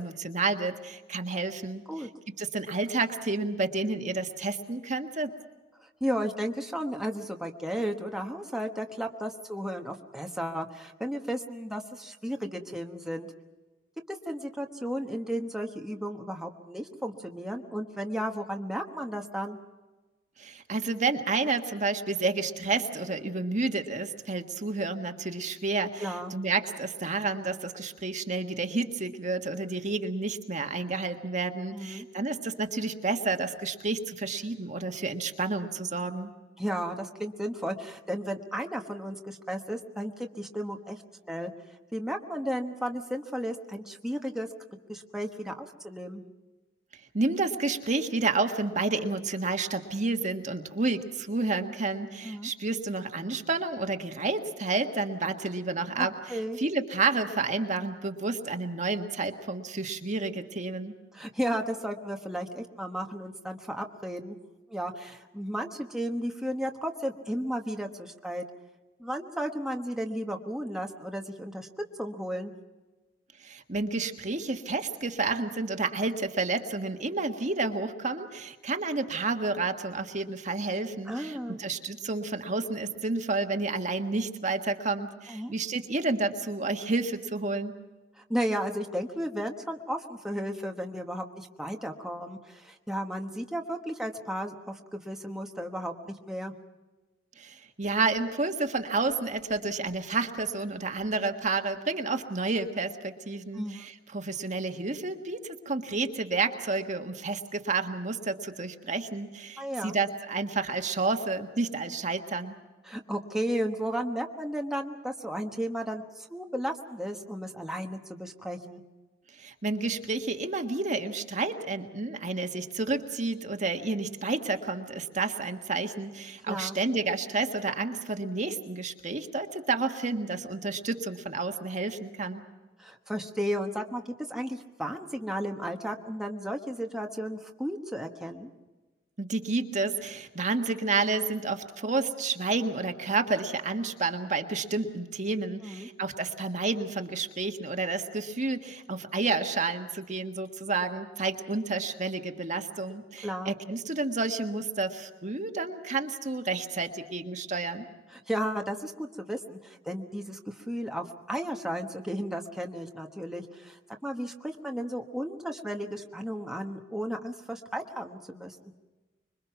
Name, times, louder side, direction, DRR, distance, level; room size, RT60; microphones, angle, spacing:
voice 1, 0.0-1.8 2.4-5.3 20.4-36.3 47.1-61.0 73.4-87.7 97.4-112.6 119.3-132.4 139.2-157.9, right 3 dB, 45° right, 5 dB, 1.5 m, -30 dB
voice 2, 5.8-13.3 14.1-19.6 26.0-26.4 31.7-32.1 36.6-41.5 41.9-44.5 44.9-46.2 52.2-52.5 56.0-56.6 61.1-64.4 64.7-68.5 69.0-71.7 72.0-72.5 81.1-81.6 85.3-85.5 88.2-96.5 103.5-103.9 109.6-110.0 112.8-118.8 126.5-126.8 132.8-138.5 145.6-145.9 153.2-153.5 158.1-168.7, equal, 5° right, 2 dB, 1.2 m, -34 dB
25.5 x 23.0 x 5.9 m, 1.2 s
head